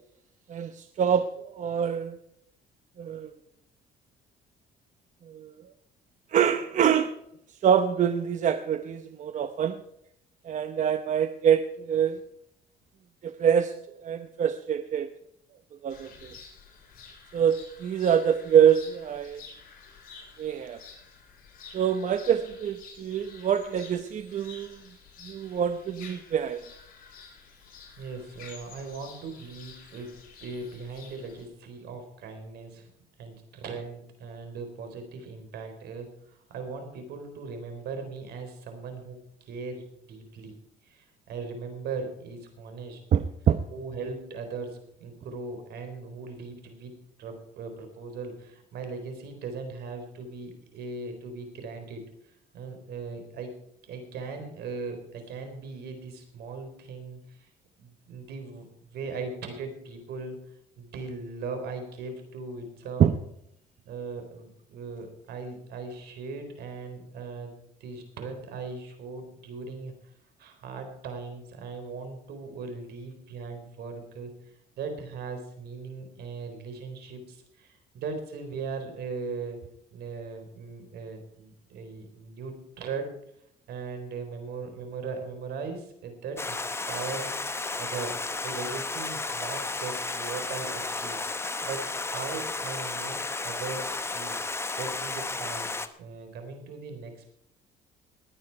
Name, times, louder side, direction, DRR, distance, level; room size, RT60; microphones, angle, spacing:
voice 1, 0.5-1.3 1.6-2.2 3.0-3.3 5.3-5.5 6.3-7.1 7.6-9.8 10.4-12.2 13.2-13.8 14.0-15.1 15.8-16.4 17.3-19.4 20.4-20.8 21.7-24.8 25.2-26.6 43.1-43.6 63.0-63.1, right 8 dB, 45° right, 10 dB, 0.8 m, -25 dB
sound 1, 15.9-31.4, left 5 dB, 55° left, 5.7 m, -50 dB
voice 2, 28.0-32.9 33.2-40.6 40.8-43.0 43.7-46.9 47.2-52.0 52.5-53.5 53.8-57.5 57.8-58.7 58.9-60.4 60.8-63.1 63.9-67.5 67.8-69.9 70.4-74.3 74.8-79.6 79.9-83.1 83.7-87.3 87.7-91.2 91.6-93.2 93.4-94.4 94.8-97.2, right 4 dB, 75° right, 6 dB, 4.0 m, -39 dB
Stream, 86.4-95.9, left 3 dB, 15° left, 0.9 m, -33 dB
19.5 x 9.3 x 4.7 m, 0.72 s
cardioid pair, 110°, 17 cm